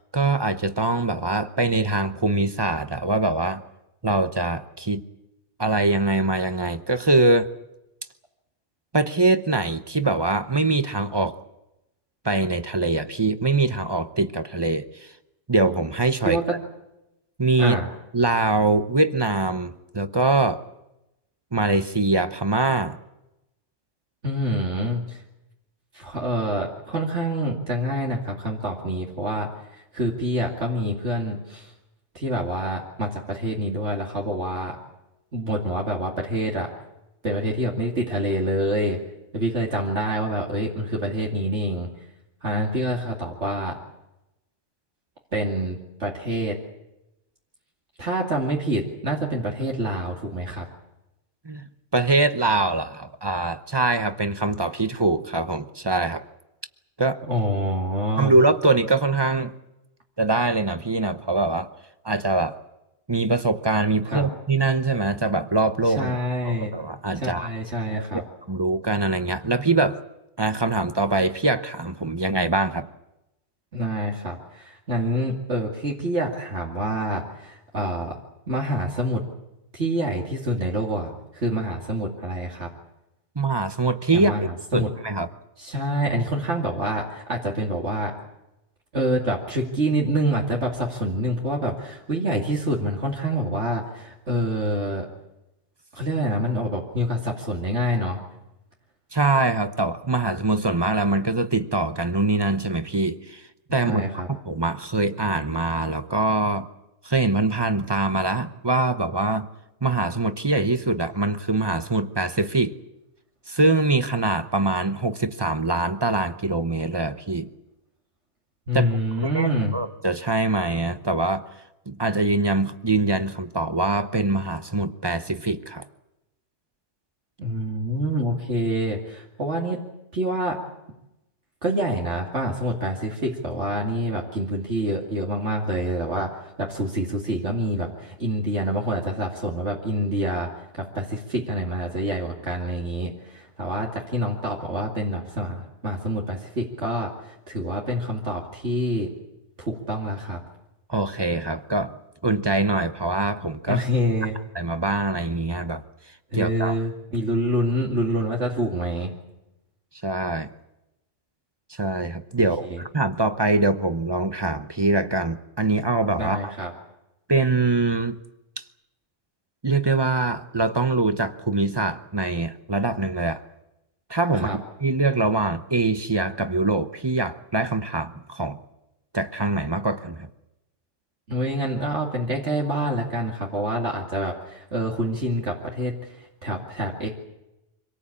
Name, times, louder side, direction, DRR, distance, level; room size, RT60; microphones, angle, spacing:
voice 1, 0.1-3.6 4.0-5.0 5.6-7.5 8.9-11.4 12.2-15.1 15.5-16.6 17.4-17.8 18.1-20.6 21.5-23.0 51.4-51.6 51.9-56.2 57.0-57.2 58.2-59.5 60.2-61.7 62.0-62.6 63.1-66.1 66.5-67.5 67.9-68.2 68.5-70.0 70.4-72.9 83.4-85.3 99.1-103.4 103.7-104.0 104.3-106.7 107.0-109.5 109.8-112.7 113.5-117.5 118.7-119.0 119.2-121.5 121.9-125.8 150.9-151.9 152.2-153.8 154.5-155.8 156.3-156.8 160.0-160.5 161.7-166.5 167.3-168.2 168.6-168.7 169.6-173.4 174.1-178.6 179.1-180.3, right 2 dB, 25° right, 11 dB, 0.8 m, -23 dB
voice 2, 16.2-16.6 17.6-17.9 24.2-25.2 25.9-31.7 32.1-34.8 35.3-36.7 37.2-39.0 39.3-41.9 42.4-43.7 45.3-46.6 48.0-50.7 57.3-58.3 64.1-64.3 65.9-66.7 67.1-68.2 73.7-78.2 78.5-79.3 79.7-82.7 84.1-84.9 85.6-88.1 88.9-95.1 95.9-98.2 103.8-104.3 118.7-119.8 127.4-129.8 130.1-130.6 131.6-149.1 149.6-150.4 153.7-154.4 156.3-159.2 162.6-162.8 166.2-166.7 174.3-174.6 181.3-187.1, right 1 dB, 65° right, 0 dB, 2.7 m, -26 dB
25.5 x 18.0 x 8.6 m, 0.91 s
omnidirectional pair, 1.3 m